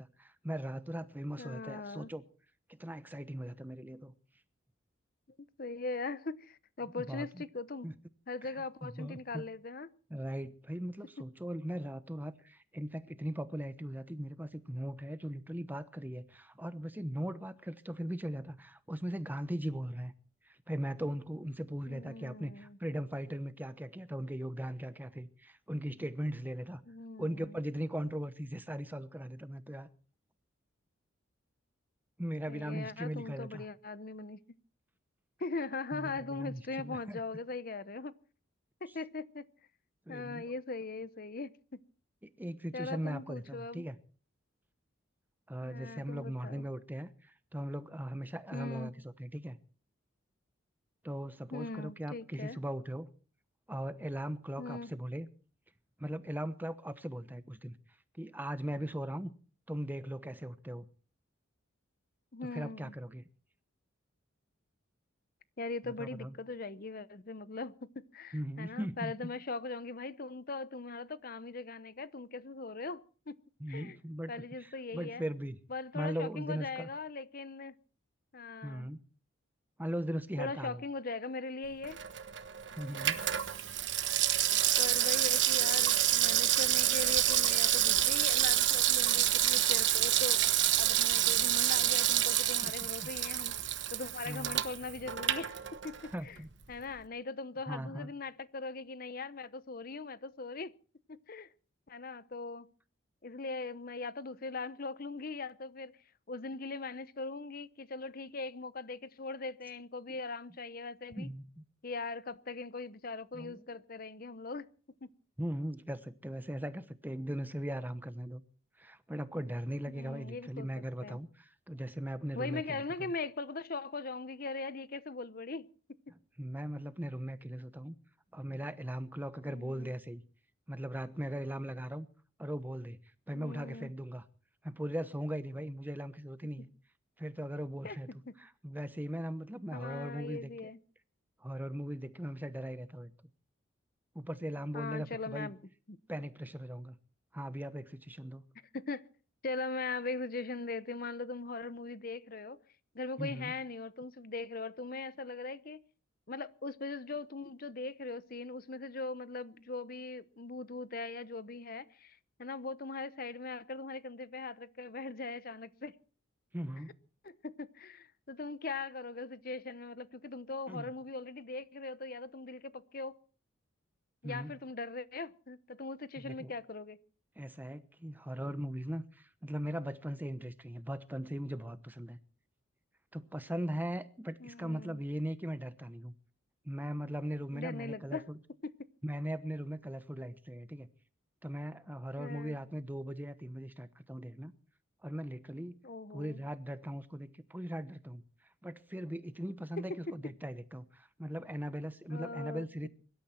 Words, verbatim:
मैं रातों रात फेमस हो जाता यार, हाँ सोचो कितना एक्साइटिंग हो जाता मेरे लिए तो। सही है यार। बहुत अपॉर्चुनिस्टिक हो तुम, हर जगह अपॉर्चुनिटी बहुत निकाल लेते हैं। हाँ। राइट भाई, मतलब सोचो मैं रातों रात इनफैक्ट इतनी पॉपुलैरिटी हो जाती, मेरे पास एक नोट है जो लिटरली बात करी है, और वैसे नोट बात करती तो फिर भी चल जाता, उसमें से गांधी जी बोल रहे हैं। भाई मैं तो उनको उनसे पूछ लेता कि आपने हम्म। फ्रीडम फाइटर में क्या क्या किया था, उनके योगदान क्या क्या थे, उनकी स्टेटमेंट्स ले लेता, उनके ऊपर हम्म। जितनी कंट्रोवर्सीज है सारी सॉल्व करा देता मैं तो यार, मेरा भी सही नाम है हिस्ट्री यार, में तुम लिखा तो जाता। बढ़िया आदमी बनी। मेरा हाँ भी तुम नाम हिस्ट्री हिस्ट्री में में। पहुंच जाओगे, सही कह रहे हो। हाँ ये सही है, ये सही है। एक चलो सिचुएशन मैं तुम आपको देता पूछो हूँ, ठीक अब। है। अ, जैसे हाँ हम तुम लोग मॉर्निंग बताओ। में उठते हैं, तो हम लोग अ, हमेशा अलार्म लगा हम्म। के सोते हैं, ठीक है। तो सपोज करो हम्म कि आप ठीक किसी है। सुबह उठे हो, और अलार्म क्लॉक हम्म। आपसे बोले, मतलब अलार्म क्लॉक आपसे बोलता है कुछ दिन कि आज मैं भी सो रहा हूँ, तुम देख लो कैसे उठते हो, तो फिर आप क्या हम्म। करोगे? यार ये तो बताओ बड़ी बताओ। दिक्कत हो जाएगी वैसे, मतलब। है ना, पहले तो मैं शॉक हो जाऊंगी, भाई तुम तो, तुम्हारा तो काम ही जगाने का है, तुम कैसे सो रहे हो। बट पहली चीज तो यही बट है। फिर भी पर मान थोड़ा लो उस शॉकिंग हो दिन उसका, जाएगा लेकिन। हाँ। हम्म मान लो उस दिन उसकी थोड़ा हड़ताल हो। शॉकिंग हो जाएगा मेरे लिए ये। हम्म, पर वही है कि यार, मैनेज करने के लिए तो मैं या तो दूसरी अलार्म क्लॉक लूंगी कि भाई तेरे को एक तो अब अपने को घमंड आ गया है तुमको कि तुम्हारे भरोसे ही हैं हम, तो तुम्हारा घमंड तोड़ना भी जरूरी है। हम्म। है ना, नहीं तो तुम तो हर हाँ दूसरे हाँ। दिन नाटक करोगे कि नहीं यार मैं तो सो रही हूँ, मैं तो सो रही हूँ। है ना, तो इसलिए मैं या तो दूसरी अलार्म क्लॉक लूंगी, या तो फिर उस दिन के लिए मैनेज करूंगी कि चलो ठीक है, एक मौका दे के छोड़ देते हैं, इनको भी आराम चाहिए वैसे भी, हम्म, कि यार कब तक इनको बेचारों को यूज करते रहेंगे हम लोग। हम्म, कर सकते हैं, वैसे ऐसा कर सकते हैं, एक दिन उसे भी आराम करने दो। बट आपको डर नहीं लगेगा भाई? हम्म, ये भी लिटरली सोच मैं अगर सकते हैं। बताऊं, तो जैसे मैं अपने रूम वही में मैं कह रही अकेले हूँ ना सोता कि हूँ, मैं एक पल को तो शॉक हो जाऊंगी कि अरे यार ये कैसे बोल पड़ी। मैं मतलब अपने रूम में अकेले सोता हूँ, और मेरा अलार्म क्लॉक अगर बोल दे हम्म। ऐसे ही, मतलब रात में अगर अलार्म लगा रहा हूँ और वो बोल दे, भाई मैं उठा के हम्म। फेंक दूंगा। मैं पूरी रात सोऊंगा ही नहीं भाई, मुझे अलार्म की जरूरत ही नहीं है। फिर तो अगर वो बोल रहे हैं तो, वैसे ही मैं ना, मतलब मैं हॉरर हाँ मूवीज ये देख भी के, है। हॉरर मूवीज देख के मैं हमेशा डरा ही रहता हूँ, एक तो ऊपर से अलार्म बोल हाँ देगा, फिर चलो तो मैं भाई पैनिक प्रेशर हो जाऊंगा। हाँ अभी आप एक सिचुएशन दो। चलो मैं अब एक सिचुएशन देती हूँ। मान लो तुम हॉरर मूवी देख रहे हो, घर में कोई हम्म है नहीं और तुम सिर्फ देख रहे हो, और तुम्हें ऐसा लग रहा है कि मतलब उस पे जो जो तुम जो देख रहे हो सीन, उसमें से जो मतलब जो भी भूत भूत है या जो भी है है ना, वो तुम्हारे साइड में आकर तुम्हारे कंधे पे हाथ रख कर बैठ जाए अचानक से। हम्म तो तुम क्या करोगे उस सिचुएशन में, मतलब क्योंकि तुम तो हॉरर हम्म मूवी ऑलरेडी देख रहे हो, तो या तो तुम दिल के पक्के हो या हम्म। फिर तुम डर रहे हो। तो तुम उस सिचुएशन में देखो, क्या करोगे। ऐसा है कि हॉरर मूवीज ना, मतलब मेरा बचपन से इंटरेस्ट नहीं है, बचपन से ही मुझे बहुत पसंद है, तो पसंद है। बट इसका हम्म। मतलब ये नहीं कि मैं डरता नहीं हूँ। मैं मतलब अपने रूम में ना, डर नहीं मैंने लगता। कलरफुल मैंने अपने रूम में कलरफुल लाइट्स लगाई है, ठीक है। तो मैं हॉरर मूवी हाँ। रात में दो बजे या तीन बजे स्टार्ट करता हूँ देखना, और मैं लिटरली ओहो। पूरी रात डरता हूँ उसको देख के, पूरी रात डरता हूँ। बट फिर भी इतनी पसंद है कि उसको देखता ही देखता हूँ। मतलब एनाबेला, मतलब एनाबेल ओ, सीरीज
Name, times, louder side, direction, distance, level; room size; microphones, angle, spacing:
voice 1, 0.0-2.2 2.7-4.1 7.0-7.4 7.8-7.9 8.4-8.5 8.8-9.4 10.1-20.1 20.4-26.8 27.2-29.9 32.2-33.6 35.9-37.2 40.1-40.4 42.2-44.0 45.5-49.6 51.0-53.1 53.7-55.3 56.0-57.7 58.1-59.3 59.7-60.9 62.5-63.2 65.8-66.3 68.3-69.1 73.6-74.3 74.6-75.6 75.9-76.9 78.6-79.0 79.8-80.8 82.8-83.2 92.6-92.7 93.0-93.1 94.2-94.6 96.1-96.5 97.7-98.1 111.2-111.6 113.3-113.7 115.4-118.4 118.8-123.1 126.4-128.0 128.3-130.2 130.7-132.1 132.4-133.0 133.3-134.2 134.6-136.7 137.2-138.1 138.4-140.7 141.4-143.1 144.1-145.5 146.1-147.0 147.3-148.4 153.2-153.5 166.5-166.9 170.7-170.9 174.2-174.5 176.2-176.5 177.4-182.2 183.1-186.1 186.6-188.4 189.0-190.9 191.4-194.5 195.0-195.8 196.1-198.2 198.6-202.9, equal, 10° right, 1.0 m, -39 dB
voice 2, 1.4-2.1 5.6-7.9 8.3-9.9 21.9-22.8 26.9-27.6 32.5-34.4 35.4-38.1 38.8-39.5 40.1-41.8 42.7-43.8 45.6-46.6 48.5-48.9 51.5-52.6 54.6-54.9 62.3-62.9 65.6-73.3 73.7-74.0 74.3-75.2 75.7-77.8 78.3-78.9 80.4-82.0 84.8-90.4 90.8-93.6 93.9-95.5 95.8-96.4 96.7-100.7 101.1-101.5 101.9-102.7 103.2-106.0 106.3-111.3 111.8-114.7 115.0-115.1 119.9-120.7 121.0-121.2 122.4-125.7 129.4-129.9 133.3-133.9 137.8-138.0 139.7-140.8 144.7-145.6 145.9-146.0 148.7-149.0 149.4-152.6 152.9-155.8 156.3-165.9 167.2-173.2 174.2-177.0 184.4-185.0 187.5-188.2 188.6-188.9 192.2-192.6 195.8-196.4 200.1-200.2 202.1-202.9, left 3 dB, 45° left, 0.8 m, -40 dB
Water tap faucet / Sink (filling or washing), 81.8-96.1 96.4-96.5, right 13 dB, 60° right, 1.2 m, -28 dB
23.0 x 12.5 x 4.4 m
head